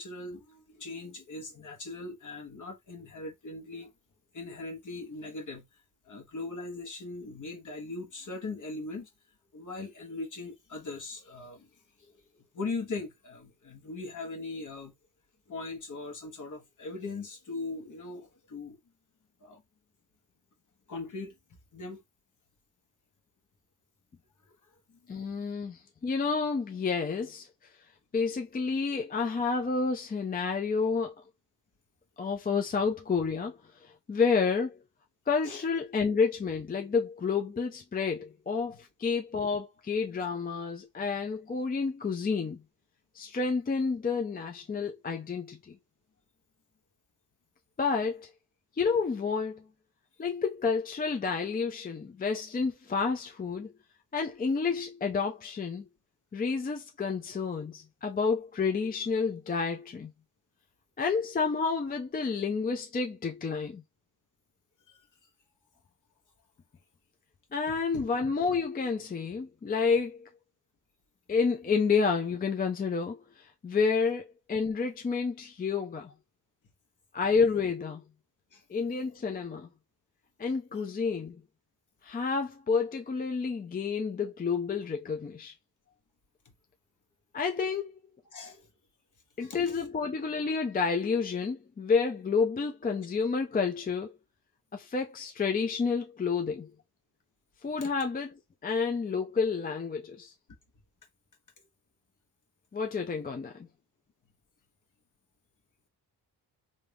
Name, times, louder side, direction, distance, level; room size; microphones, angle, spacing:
voice 1, 0.0-3.9 4.3-5.6 6.0-9.1 9.5-11.7 12.0-12.1 12.5-14.9 15.5-18.8 19.4-19.6 20.9-21.3 21.7-22.0 24.9-25.4 35.4-35.6 64.9-65.0 67.7-68.0 78.5-78.6 80.7-80.8 86.4-86.5 88.3-88.7 89.4-89.6 97.8-97.9, left 3 dB, 50° left, 1.3 m, -40 dB
voice 2, 25.1-27.5 28.1-31.1 32.2-34.8 35.3-42.6 43.1-45.8 47.8-48.3 48.8-49.7 50.2-53.7 54.1-55.9 56.3-60.1 61.0-63.8 67.5-70.3 71.3-76.1 77.1-78.0 78.7-79.7 80.4-81.4 82.0-85.5 87.3-88.0 89.4-94.2 94.7-96.7 97.6-98.3 98.6-100.3 102.7-103.5, left 5 dB, 25° left, 0.5 m, -30 dB
3.3 x 2.8 x 3.4 m
cardioid pair, 90°, 39 cm